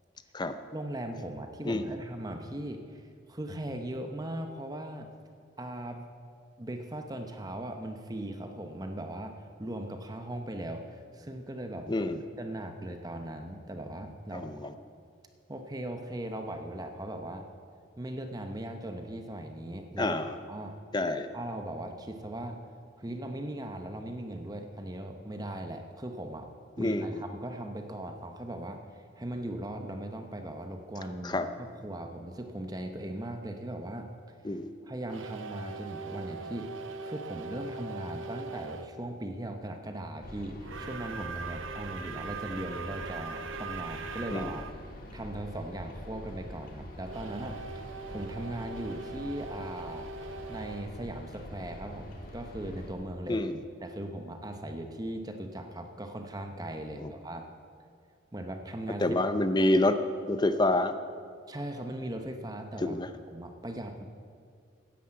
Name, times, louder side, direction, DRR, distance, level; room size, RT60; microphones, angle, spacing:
voice 1, 0.7-5.1 5.6-6.0 6.6-12.1 12.4-14.7 15.5-17.4 18.0-20.2 20.5-20.8 21.3-22.6 23.0-26.5 26.8-34.1 34.5-34.6 34.8-44.7 45.1-50.1 50.5-53.4 53.8-57.5 58.3-59.2 61.5-63.0 63.3-64.0, right 1 dB, 20° right, 5 dB, 0.7 m, -39 dB
voice 2, 11.9-12.2 14.3-14.7 20.0-20.3 20.9-21.3 26.8-27.1 31.2-31.4 34.4-34.7 44.3-44.5 53.3-53.6 57.0-57.1 59.0-60.0 60.3-60.9 62.8-63.1, left 1 dB, 20° left, 10 dB, 0.5 m, -27 dB
sound 1, 35.0-38.9 40.6-44.7 47.1-51.9, right 4 dB, 85° right, 0.7 m, -41 dB
sound 2, 40.2-52.9, left 1 dB, 50° left, 1.5 m, -45 dB
10.5 x 9.8 x 7.6 m, 2.2 s
head